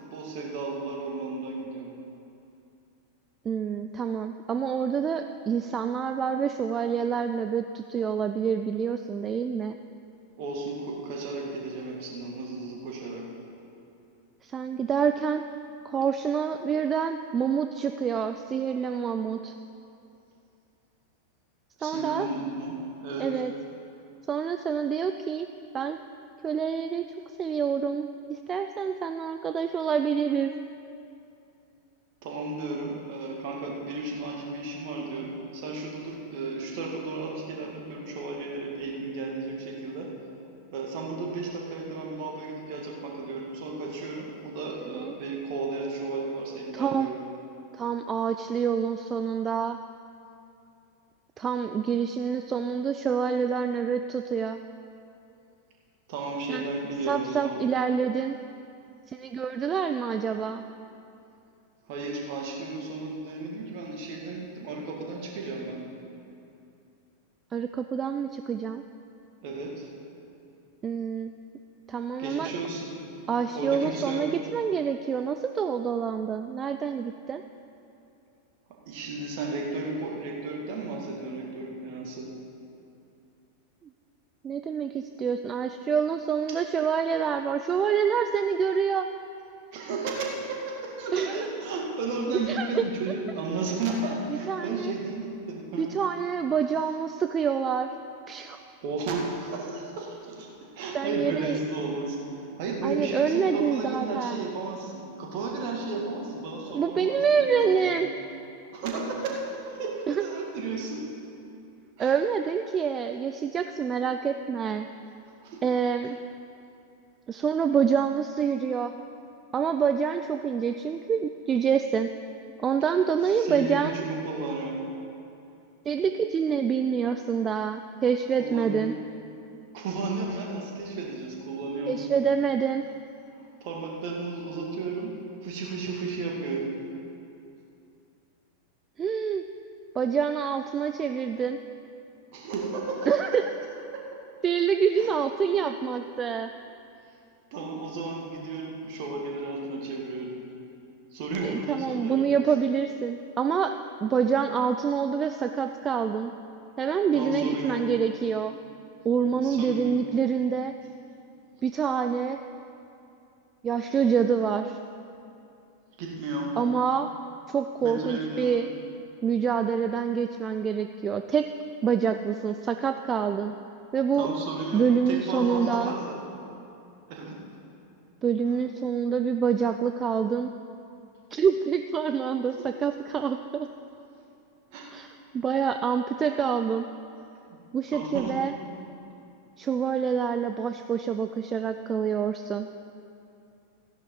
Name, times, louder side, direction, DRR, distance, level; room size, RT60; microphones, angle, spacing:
voice 1, 0.0-1.9 10.4-13.3 21.8-23.3 32.2-40.1 40.7-47.2 56.1-57.6 61.9-65.8 69.4-69.9 72.2-72.9 73.5-74.2 78.9-82.3 86.5-86.6 89.7-95.9 98.8-100.5 100.8-108.0 108.7-111.1 112.0-112.1 115.4-115.6 116.0-116.1 123.4-124.8 128.4-129.0 129.7-132.0 133.3-135.1 135.4-136.7 142.3-143.4 143.9-144.2 145.0-145.1 147.5-150.4 151.1-152.4 157.1-157.8 159.4-160.0 166.0-166.6 167.8-168.5 174.2-176.2 177.1-177.4 184.7-184.9 187.9-188.3, right 3 dB, 50° right, 0 dB, 1.9 m, -33 dB
voice 2, 3.4-9.8 14.4-15.5 15.8-19.5 21.8-22.3 23.2-23.5 24.3-25.5 25.7-26.0 26.4-27.1 27.4-30.6 44.8-45.1 46.7-47.1 47.7-49.8 51.4-54.6 56.5-56.7 57.1-58.4 59.1-60.6 67.5-68.8 70.8-71.3 71.9-72.5 73.3-77.4 84.4-89.1 91.1-91.4 92.3-92.8 94.3-94.9 95.8-97.9 98.3-98.6 100.9-101.6 102.8-104.5 106.7-108.1 110.1-110.2 112.0-114.9 115.6-116.2 117.3-118.9 119.5-122.1 122.6-124.0 125.9-128.9 131.9-132.9 139.0-139.4 139.9-141.6 143.1-143.5 144.4-146.5 151.4-156.3 156.8-158.5 159.0-160.7 161.6-162.4 163.6-164.8 166.6-167.1 167.5-168.7 169.2-171.5 171.8-173.5 173.9-174.3 174.7-175.9 178.2-180.5 181.3-183.7 184.9-186.9 187.7-188.5 189.6-192.7, right 7 dB, 25° right, 7 dB, 0.3 m, -27 dB
14.0 x 10.5 x 3.8 m, 2.6 s
figure-of-eight pair, 90°, 0 cm